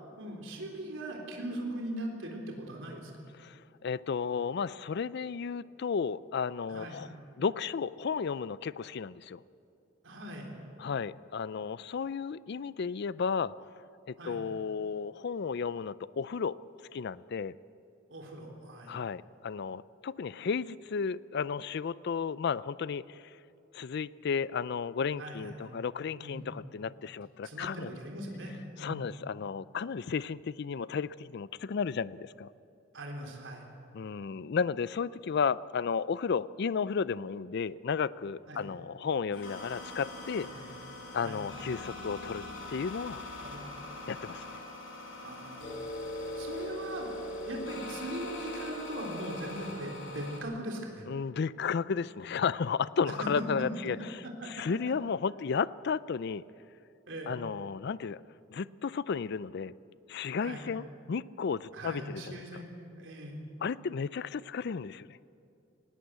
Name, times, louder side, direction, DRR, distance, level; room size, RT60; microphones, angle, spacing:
voice 1, 0.2-3.1 6.7-7.0 10.0-10.5 14.2-14.4 18.1-19.0 25.2-25.8 26.2-26.5 27.4-29.0 32.9-33.7 38.5-38.7 40.5-40.7 41.2-41.4 43.4-43.6 45.2-51.0 53.0-53.3 54.4-54.6 57.1-57.3 60.4-60.7 61.7-63.4, right 1 dB, 80° right, 0 dB, 3.6 m, -40 dB
voice 2, 3.4-7.1 7.4-9.4 10.8-13.5 14.1-16.6 16.9-17.5 18.9-23.4 23.7-28.0 28.8-32.5 33.9-40.5 41.1-43.2 44.1-44.6 51.1-54.0 54.5-56.4 57.3-58.2 58.5-59.7 60.1-62.4 63.6-65.2, left 6 dB, 60° left, 18 dB, 0.4 m, -33 dB
sound 1, 39.3-50.4, left 1 dB, 85° left, 6.0 m, -41 dB
19.0 x 18.0 x 8.1 m, 2.7 s
head